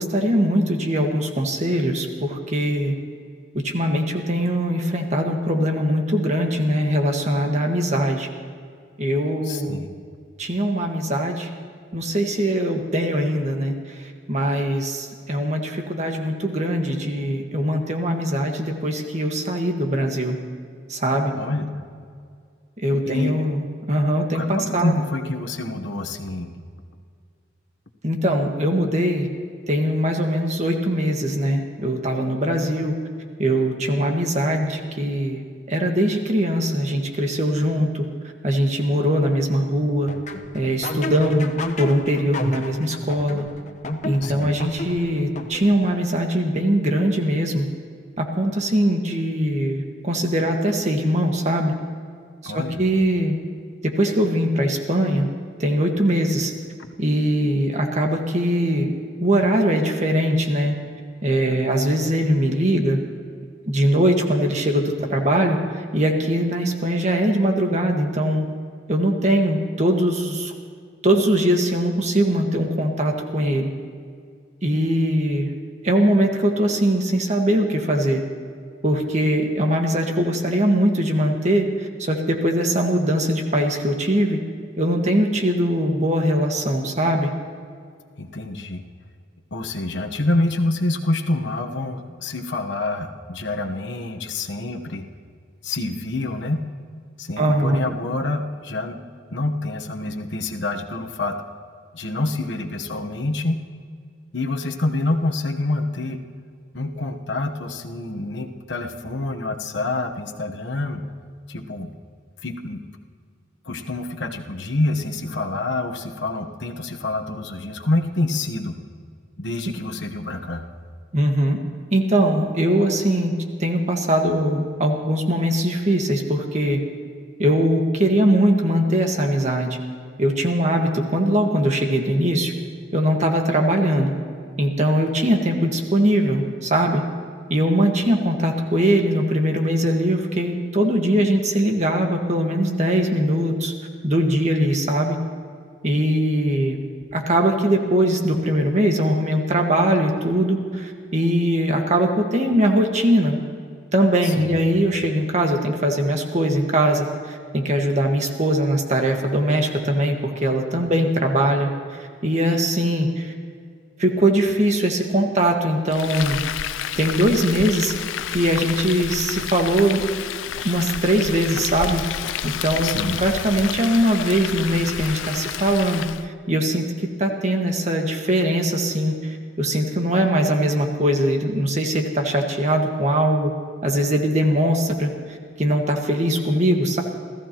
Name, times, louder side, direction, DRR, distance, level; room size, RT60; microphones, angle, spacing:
voice 1, 0.0-2.9 3.6-8.3 9.0-9.9 10.4-11.5 11.9-20.4 20.9-21.3 22.8-25.1 28.0-29.3 29.7-32.9 33.4-38.0 38.4-40.1 40.5-41.5 41.8-43.5 44.0-47.7 48.2-51.7 52.4-53.4 54.0-55.3 55.6-56.5 57.0-58.9 59.2-60.7 61.2-63.0 63.7-68.5 68.9-70.5 71.0-73.7 74.6-75.5 75.8-78.2 78.8-84.4 84.8-87.3 97.4-97.8 121.1-121.6 121.9-123.3 123.6-126.8 127.4-129.8 130.2-132.5 132.9-134.1 134.6-137.0 137.5-143.7 144.0-145.2 145.8-146.8 147.1-153.4 153.9-163.3 164.0-166.4 167.0-167.9 168.3-170.0 170.6-172.0 172.4-183.5 183.8-187.0, equal, 40° right, 2 dB, 1.6 m, -21 dB
voice 2, 9.4-10.0 21.3-21.8 23.1-23.3 24.3-26.5 44.2-44.5 52.4-52.8 56.8-56.9 88.2-88.8 89.5-95.1 95.6-96.6 97.2-99.0 99.3-101.4 101.9-103.6 104.3-106.2 106.7-111.0 111.5-111.9 112.4-112.8 113.6-118.8 119.4-120.6 154.2-154.6 172.8-173.2, left 2 dB, 70° left, 5 dB, 1.1 m, -27 dB
sound 1, 40.1-46.0, left 2 dB, 40° left, 0.9 m, -32 dB
Frying (food), 165.9-176.3, left 9 dB, 90° left, 0.4 m, -30 dB
29.5 x 14.5 x 3.0 m, 2.1 s
head